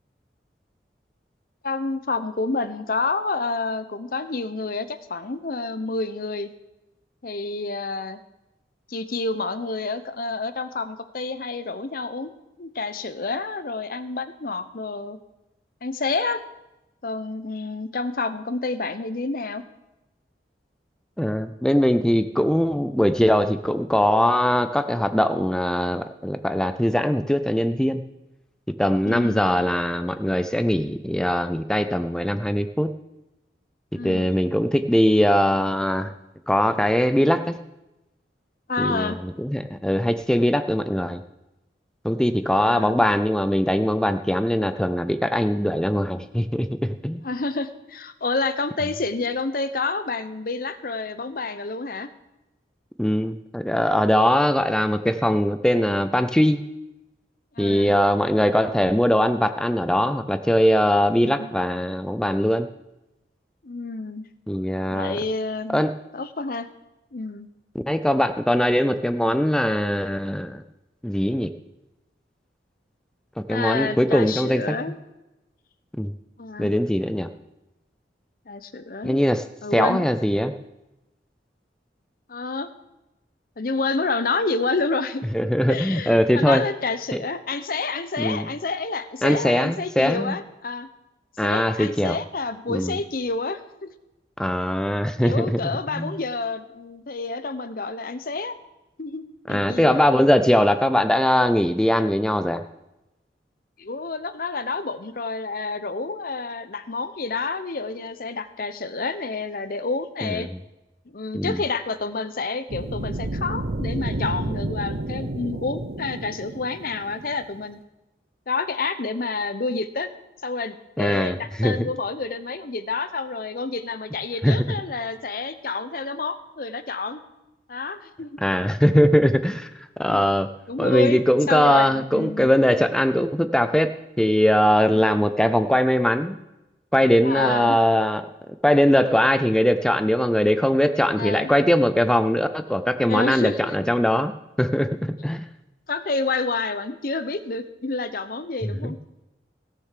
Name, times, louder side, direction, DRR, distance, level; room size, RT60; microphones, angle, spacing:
voice 1, 1.6-6.5 7.2-8.2 8.9-12.3 12.6-15.2 15.8-16.4 17.0-19.6 29.0-29.4 33.9-34.3 38.7-39.2 42.6-43.0 47.2-52.1 57.5-57.9 61.1-61.5 63.6-64.3 64.9-65.8 66.1-66.7 67.1-67.5 73.5-75.0 76.4-76.7 78.5-79.2 79.6-80.1 82.3-82.7 83.6-85.2 85.7-90.9 91.4-93.9 95.2-98.6 99.0-100.0 103.8-110.5 111.1-117.8 118.5-120.1 120.4-127.2 127.7-128.4 130.1-130.2 130.7-131.2 131.5-132.5 134.9-135.1 137.2-137.8 141.2-141.5 143.1-143.8 145.9-149.0, left 3 dB, 55° left, 12 dB, 0.8 m, -29 dB
voice 2, 21.2-28.0 28.8-32.9 34.0-36.1 36.5-37.6 38.8-41.2 42.0-47.2 53.0-56.6 57.6-62.7 64.5-65.2 65.7-65.9 67.8-70.6 71.0-71.5 73.5-74.8 76.0-76.1 76.6-77.3 79.0-79.4 79.7-80.5 85.3-86.6 87.1-87.2 88.2-88.4 89.2-90.4 91.4-92.2 92.7-93.0 94.4-95.6 95.9-96.1 99.5-102.6 110.2-110.4 111.3-111.6 121.0-121.9 124.4-124.7 128.4-129.7 130.0-130.5 130.8-133.9 134.2-136.4 136.9-138.2 138.6-144.3 144.6-145.5 148.8-148.9, equal, 5° left, 9 dB, 0.4 m, -21 dB
sound 1, 112.7-117.6, right 2 dB, 55° right, 0.8 m, -30 dB
16.5 x 6.6 x 6.7 m, 0.97 s
head